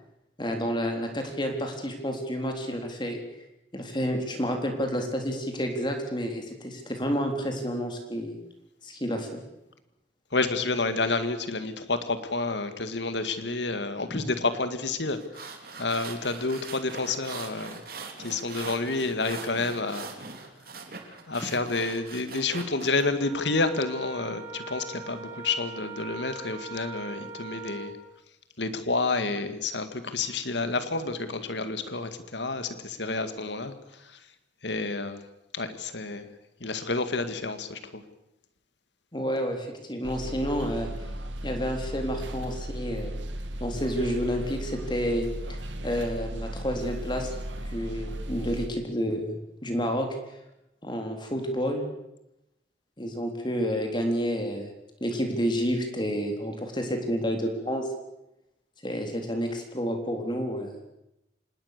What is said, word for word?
Euh, dans la, la quatrième partie, je pense, du match, il a fait, il a fait, je me rappelle pas de la statistique exacte, mais c'était, c'était vraiment impressionnant ce qu'il, ce qu'il a fait. Ouais, je me souviens dans les dernières minutes, il a mis trois trois points euh, quasiment d'affilée. euh, en plus des trois points difficiles, euh, où tu as deux ou trois défenseurs euh, qui sont devant lui et il arrive quand même à, à faire des, des, des shoots, on dirait même des prières, tellement euh, tu penses qu'il n'y a pas beaucoup de chances de, de le mettre et au final euh, il te met les, les trois et c'est un peu crucifié la, la France parce que quand tu regardes le score, et cetera, c'était serré à ce moment-là. Et euh, ouais, c'est, il a vraiment fait la différence, je trouve. Ouais, ouais, effectivement. Sinon, euh, il y avait un fait marquant aussi euh, dans ces Jeux olympiques, c'était euh, la troisième place du- de l'équipe de- du Maroc en football. Ils ont pu euh, gagner euh, l'équipe d'Égypte et remporter cette médaille de bronze. C'est, c'est un exploit pour nous. euh.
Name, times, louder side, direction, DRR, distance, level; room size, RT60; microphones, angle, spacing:
voice 1, 0.4-3.2 3.7-8.4 8.8-9.4 14.1-14.2 39.1-40.9 41.4-43.2 43.6-45.3 45.8-47.4 47.6-49.4 49.6-50.1 50.8-51.8 53.0-54.7 55.0-57.9 58.8-60.9, equal, 25° left, 4 dB, 3.9 m, -30 dB
voice 2, 10.3-17.8 18.2-20.1 21.3-27.9 28.6-33.7 34.0-34.2 34.6-35.2 35.5-36.3 36.6-38.0, left 3 dB, 75° left, 10 dB, 2.1 m, -29 dB
sound 1, 15.1-23.0, right 4 dB, 55° right, 3.2 m, -41 dB
Wind instrument woodwind instrument, 23.2-28.0, right 3 dB, 20° right, 3.8 m, -41 dB
sound 2, 40.0-48.7, equal, 90° right, 2.2 m, -36 dB
26.5 x 19.5 x 6.8 m, 0.89 s
head